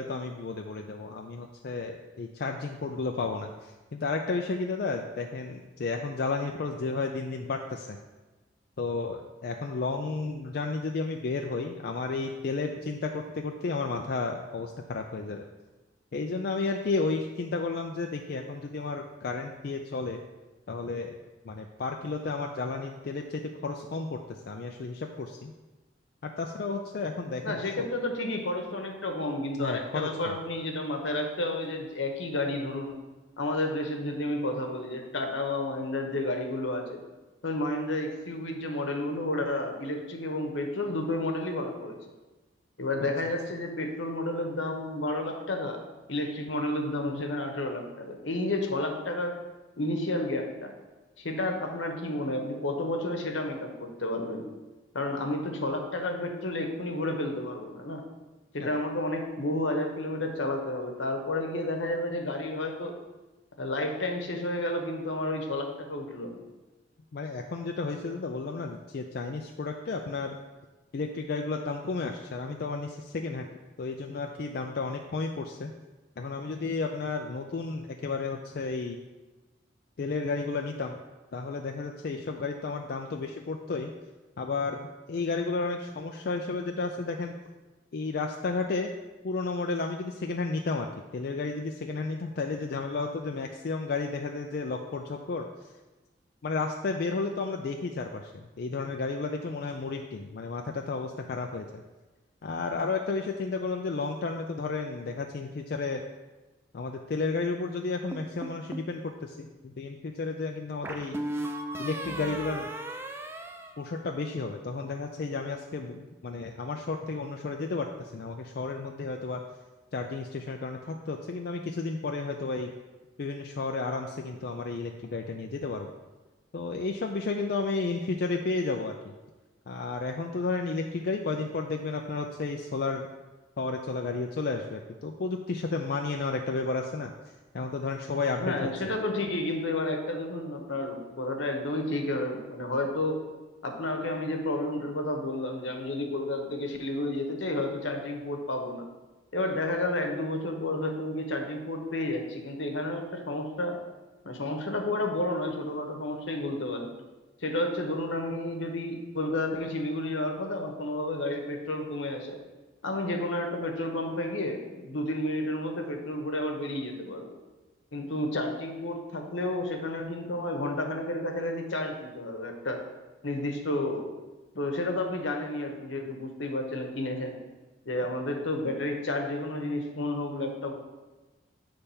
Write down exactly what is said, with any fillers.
তো আমি বিপদে পড়ে যাবো। আমি হচ্ছে এই চার্জিং পোর্ট গুলো পাবো না। কিন্তু আরেকটা বিষয় কি দাদা, দেখেন যে এখন জ্বালানির খরচ যেভাবে দিন দিন বাড়তেছে, তো এখন লং জার্নি যদি আমি বের হই, আমার এই তেলের চিন্তা করতে করতেই আমার মাথা অবস্থা খারাপ হয়ে যাবে। এই জন্য আমি আর কি ওই চিন্তা করলাম যে দেখি এখন যদি আমার কারেন্ট দিয়ে চলে, তাহলে মানে পার কিলোতে আমার জ্বালানি তেলের চাইতে খরচ কম পড়তেছে, আমি আসলে হিসাব করছি। আর তাছাড়া হচ্ছে এখন না দেখেন সব। সেক্ষেত্রে তো ঠিকই খরচটা অনেকটা কম, কিন্তু হ্যাঁ, আরেকটা খরচ ব্যাপার কম। আপনি যেটা মাথায় রাখতে হবে যে একই গাড়ি ধরুন, আমাদের দেশের যদি আমি কথা বলি যে টাটা বা মাহিন্দ্রার যে গাড়িগুলো আছে, ধরুন মাহিন্দ্রা এক্সইউভির যে মডেলগুলো ওরা ইলেকট্রিক এবং পেট্রোল দুটোই মডেলই বার করেছে। এবার দেখা আচ্ছা আচ্ছা। যাচ্ছে যে পেট্রোল মডেলের দাম বারো লাখ টাকা, ইলেকট্রিক মডেলের দাম সেখানে আঠেরো লাখ টাকা। এই যে ছ লাখ টাকার ইনিশিয়াল গ্যাপটা, সেটা আপনার কি মনে হয় আপনি কত বছরে সেটা মেক আপ করতে পারবেন? কারণ আমি তো ছ লাখ টাকার পেট্রোল এক্ষুনি ভরে ফেলতে পারবো না, না, সেটা হ্যাঁ আমাকে অনেক বহু হাজার কিলোমিটার চালাতে হবে। তারপরে গিয়ে দেখা যাবে যে গাড়ির হয়তো লাইফ টাইম শেষ হয়ে গেল, কিন্তু আমার ওই ছ লাখ টাকা উঠলো না। মানে এখন যেটা হয়েছে দাদা, বললাম না যে চাইনিজ প্রোডাক্টে আপনার ইলেকট্রিক গাড়িগুলোর দাম কমে আসছে, আর আমি তো আমার নিচ্ছি সেকেন্ড হ্যান্ড, তো এই জন্য আর কি দামটা অনেক কমই পড়ছে। এখন আমি যদি আপনার নতুন একেবারে হচ্ছে এই তেলের গাড়িগুলো নিতাম, তাহলে দেখা যাচ্ছে এইসব গাড়ির তো আমার দাম তো বেশি পড়তোই। আবার এই গাড়িগুলোর অনেক সমস্যা হিসেবে যেটা আছে দেখেন, এই রাস্তাঘাটে পুরোনো মডেল আমি যদি সেকেন্ড হ্যান্ড নিতাম আর কি, তেলের গাড়ি যদি সেকেন্ড হ্যান্ড নিতাম, তাহলে যে ঝামেলা হতো যে ম্যাক্সিমাম গাড়ি দেখা যায় যে লক্কর ঝক্কর, মানে রাস্তায় বের হলে তো আমরা দেখি চারপাশে এই ধরনের গাড়িগুলো দেখলে মনে হয় মুড়ির টিন, মানে মাথা টাথা অবস্থা খারাপ হয়ে যায়। আর আরো একটা বিষয় চিন্তা করলাম যে লং টার্মে তো ধরেন দেখাচ্ছি ইন ফিউচারে আমাদের তেলের গাড়ির উপর যদি এখন ম্যাক্সিমাম মানুষ ডিপেন্ড করতেছি, কিন্তু ইন ফিউচারে যে কিন্তু আমাদের এই ইলেকট্রিক গাড়িগুলোর প্রসারটা বেশি হবে, তখন দেখা যাচ্ছে এই যে আমি আজকে ব- মানে আমার শহর থেকে অন্য শহরে যেতে পারতেছি না, আমাকে শহরের মধ্যে হয়তো বা চার্জিং স্টেশনের কারণে থাকতে হচ্ছে, কিন্তু আমি কিছুদিন পরে হয়তো বা এই বিভিন্ন শহরে আরামসে কিন্তু আমার এই ইলেকট্রিক গাড়িটা নিয়ে যেতে পারবো। তো এইসব বিষয় কিন্তু আমি ইন ফিউচারে পেয়ে যাবো আর কি। আর এখন তো ধরেন ইলেকট্রিক গাড়ি কয়দিন পর দেখবেন আপনার হচ্ছে এই সোলার পাওয়ারে চলা গাড়িও চলে আসবে আর কি, তো প্রযুক্তির সাথে মানিয়ে নেওয়ার একটা ব্যাপার আছে না, এখন তো ধরেন সবাই আপডেট হ্যাঁ হচ্ছে। সেটা তো ঠিকই, কিন্তু এবার একটা দেখুন আপনার কথাটা একদমই ঠিক। আর মানে হয়তো আপনাকে আমি যে প্রবলেমটার কথা বললাম যে আমি যদি কলকাতা থেকে শিলিগুড়ি যেতে চাই হয়তো চার্জিং পোর্ট পাবো না। এবার দেখা গেল এক দু বছর পর হয়তো আমি চার্জিং পোর্ট পেয়ে যাচ্ছি, কিন্তু এখানেও একটা সমস্যা, মানে সমস্যাটা খুব একটা বড় নয়, ছোটখাটো সমস্যাই বলতে পারেন। সেটা হচ্ছে ধরুন আমি যদি কলকাতা থেকে শিলিগুড়ি যাওয়ার কথা আমার কোনোভাবে গাড়ির পেট্রোল কমে আসে, আমি যে কোনো একটা পেট্রোল পাম্পে গিয়ে দু তিন মিনিটের মধ্যে পেট্রোল ভরে আবার বেরিয়ে যেতে পারবো। কিন্তু চার্জিং পোর্ট থাকলেও সেখানে কিন্তু আমার ঘন্টা খানেকের কাছাকাছি চার্জ দিতে হবে একটা নির্দিষ্ট। তো সেটা তো আপনি জানেনই আর কি, যেহেতু বুঝতেই পারছেন কিনেছেন, যে আমাদের তো ব্যাটারির চার্জ যে কোনো জিনিস ফোন হোক ল্যাপটপ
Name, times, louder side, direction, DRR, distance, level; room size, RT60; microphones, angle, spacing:
voice 1, 0.0-8.0 8.8-15.5 16.1-20.2 20.7-21.2 21.4-25.5 26.2-27.9 29.6-30.3 58.6-58.7 67.1-70.4 70.9-73.5 73.8-75.7 76.2-79.0 80.0-81.0 81.3-83.9 84.4-84.8 85.1-87.4 87.9-88.9 89.2-95.5 96.4-101.8 102.4-106.0 106.7-111.2 111.8-112.7 113.8-119.4 119.9-122.7 123.2-125.9 126.5-129.1 129.7-133.1 133.6-137.1 137.5-138.6 138.9-139.0, left 3 dB, 55° left, 3 dB, 0.4 m, -32 dB
voice 2, 27.4-33.0 33.4-37.0 37.4-42.0 42.8-45.8 46.1-49.4 49.8-50.7 51.2-54.5 54.9-58.0 58.5-62.9 63.6-66.4 138.4-143.2 143.6-148.9 149.3-153.8 154.2-156.9 157.4-162.4 162.8-167.4 167.9-172.8 173.2-174.1 174.5-177.4 177.8-180.8, left 1 dB, 80° left, 4 dB, 1.0 m, -31 dB
sound 1, 108.1-108.9 110.8-114.5, right 1 dB, 10° right, 0.4 m, -37 dB
8.4 x 3.4 x 5.5 m, 1.2 s
head